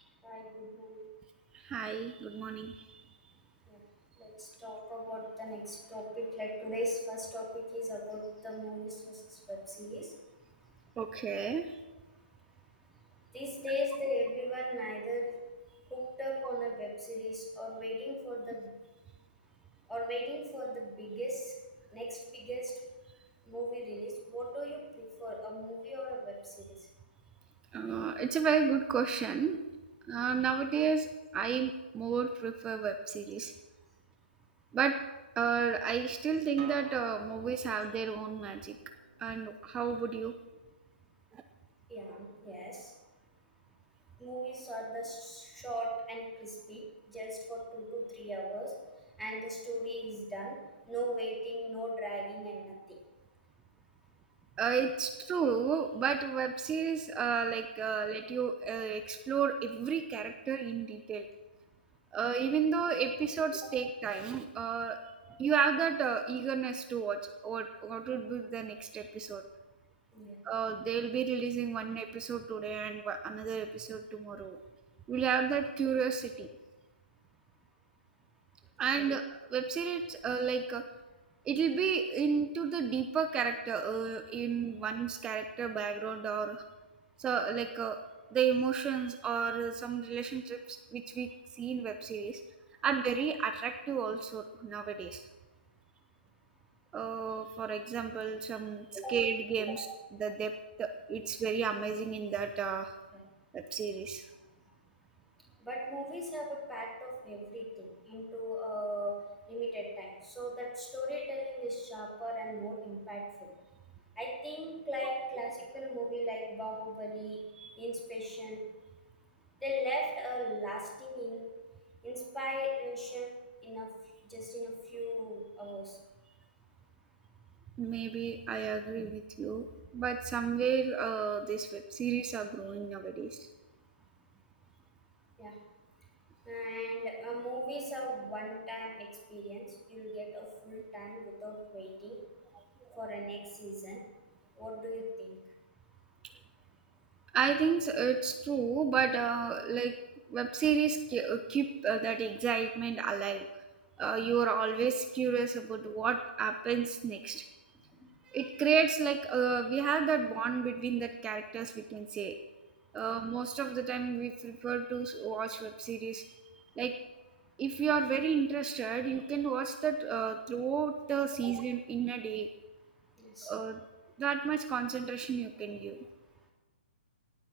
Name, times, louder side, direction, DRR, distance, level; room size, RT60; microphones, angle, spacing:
voice 1, 0.2-1.1 3.7-3.8 4.2-10.2 13.3-15.4 15.9-18.7 19.9-21.5 21.9-22.8 23.5-26.8 30.1-30.2 41.9-42.9 44.2-48.8 49.2-53.0 70.1-70.4 78.9-79.1 99.0-99.2 99.8-99.9 103.1-103.2 105.6-109.2 109.5-113.5 114.2-117.4 117.8-118.6 119.6-121.5 122.0-123.9 124.3-126.0 135.4-135.5 136.5-142.2 143.0-144.0 144.6-145.4 163.0-163.2 173.2-173.5, equal, ahead, -3 dB, 3.5 m, -38 dB
voice 2, 1.6-3.0 11.0-11.8 27.7-29.6 30.1-33.5 34.7-34.9 35.4-38.8 39.2-40.3 41.3-41.4 54.6-61.3 62.1-65.0 65.4-69.4 70.4-74.6 75.1-76.5 78.8-79.2 79.5-80.8 81.4-86.6 87.2-88.0 88.3-91.3 91.5-92.4 92.8-95.3 96.9-99.9 100.2-100.5 100.8-102.9 103.5-104.2 117.6-117.8 127.8-129.7 129.9-133.5 147.3-149.9 150.3-153.5 154.0-157.4 158.3-162.3 162.9-166.2 166.8-166.9 167.6-172.5 173.4-173.8 174.2-176.0, right 6 dB, 15° right, 7 dB, 0.8 m, -32 dB
Acoustic guitar, 36.6-41.8, right 4 dB, 50° right, 3.5 m, -51 dB
18.0 x 8.9 x 6.2 m, 1.1 s
hypercardioid pair, 135°, 6 cm